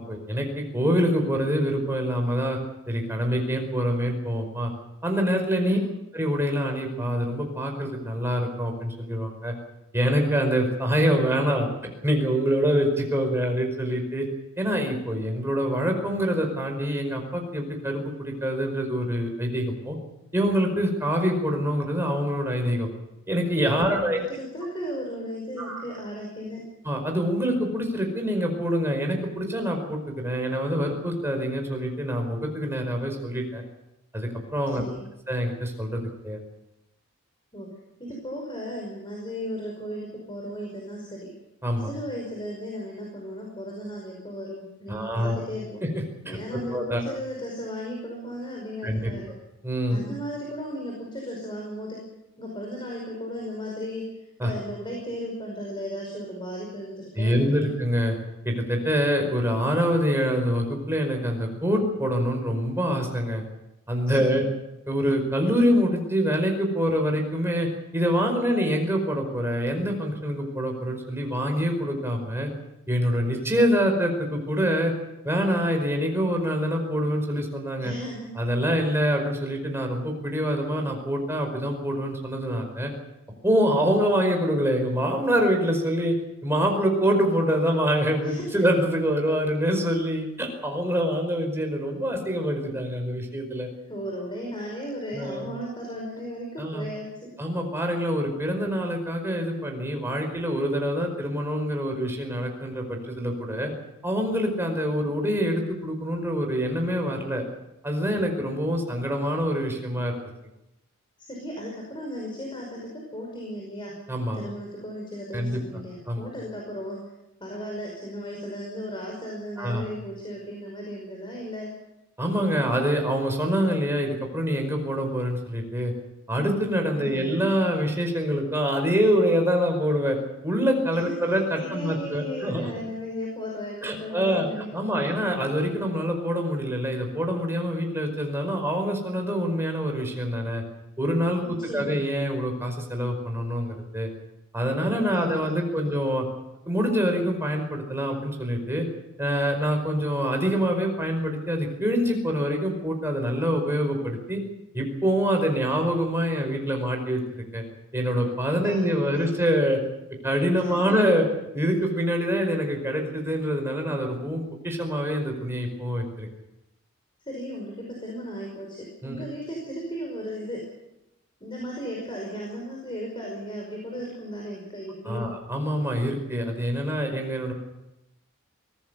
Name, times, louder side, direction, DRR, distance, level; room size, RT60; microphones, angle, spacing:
voice 1, 0.1-2.6 2.9-4.7 5.0-5.8 6.1-9.5 9.9-11.7 12.0-14.3 14.6-20.0 20.3-22.9 23.3-24.2 25.6-25.8 26.8-33.6 34.1-34.8 35.3-36.4 41.6-41.9 44.9-45.4 45.8-45.9 46.2-47.0 48.8-49.1 49.6-50.0 54.4-54.5 57.2-58.2 58.4-63.4 63.9-64.4 64.9-72.5 72.9-74.9 75.2-77.9 78.3-82.9 83.4-86.2 86.4-93.7 95.1-95.5 96.6-96.9 97.4-103.7 104.0-107.4 107.8-110.1 114.1-114.4 115.3-115.6 116.1-116.2 119.6-119.8 122.2-125.9 126.3-130.2 130.4-132.7 133.8-140.6 141.0-141.4 141.7-144.1 144.5-146.3 146.6-148.9 149.2-154.4 154.7-157.2 157.5-157.6 157.9-159.8 160.2-161.2 161.5-166.3 169.0-169.2 175.0-177.5, equal, 10° right, 2 dB, 5.1 m, -25 dB
voice 2, 23.7-26.6 34.7-35.0 37.5-37.7 38.0-41.3 41.8-45.8 46.2-49.3 49.9-52.1 52.4-57.7 64.1-64.5 77.8-78.4 88.2-88.6 93.9-97.3 111.2-114.0 114.3-117.0 117.4-121.7 126.9-127.4 131.0-135.1 141.4-142.0 145.1-145.8 158.6-159.3 160.6-161.0 167.3-170.7 171.4-175.3, equal, 25° left, 0 dB, 5.3 m, -36 dB
24.5 x 18.0 x 7.0 m, 0.92 s
head